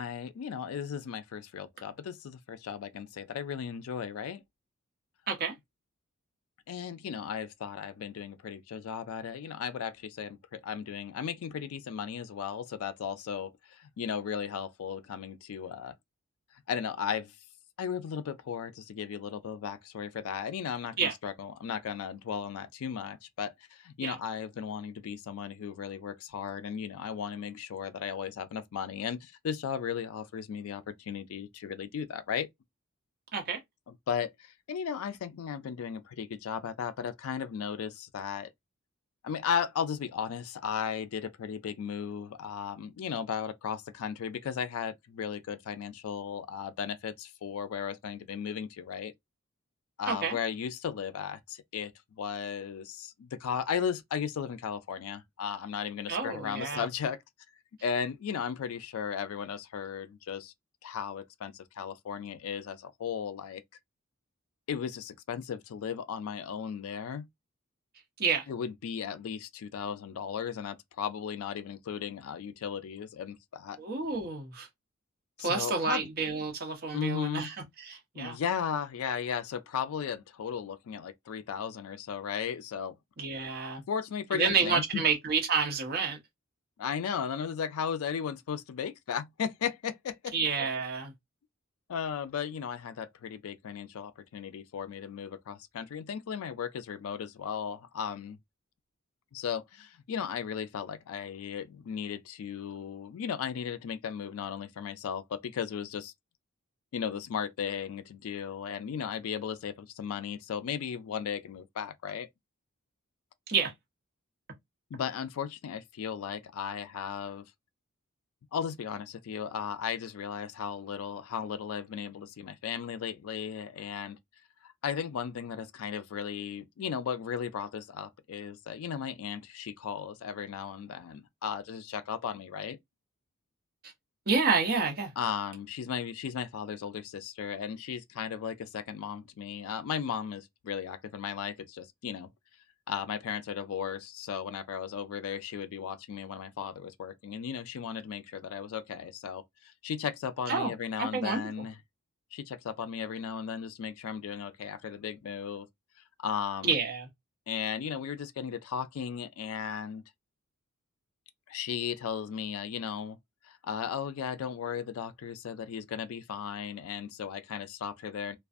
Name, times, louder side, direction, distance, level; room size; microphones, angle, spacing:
voice 1, 0.0-4.4 6.7-15.9 16.7-17.4 17.8-32.5 34.1-38.5 39.2-49.1 50.0-51.9 52.2-57.2 57.8-60.5 60.8-63.6 64.7-67.3 68.5-73.8 75.4-76.0 76.9-77.5 78.2-83.0 83.9-85.0 86.8-90.3 91.9-98.4 99.3-106.1 106.9-112.3 114.9-117.5 118.5-124.2 124.6-132.8 135.2-142.3 142.9-151.7 152.3-155.7 156.2-156.7 157.5-160.0 161.5-163.2 163.4-168.4, left 7 dB, 70° left, 0.3 m, -36 dB
voice 2, 50.1-50.4 56.1-56.9 68.2-68.5 73.8-74.7 75.4-78.4 83.2-83.8 84.3-86.2 90.3-91.1 113.5-113.7 133.8-133.9 134.3-135.1 150.5-150.7 151.0-151.4 156.6-157.1, right 5 dB, 45° right, 0.8 m, -29 dB
2.5 x 2.3 x 2.4 m
head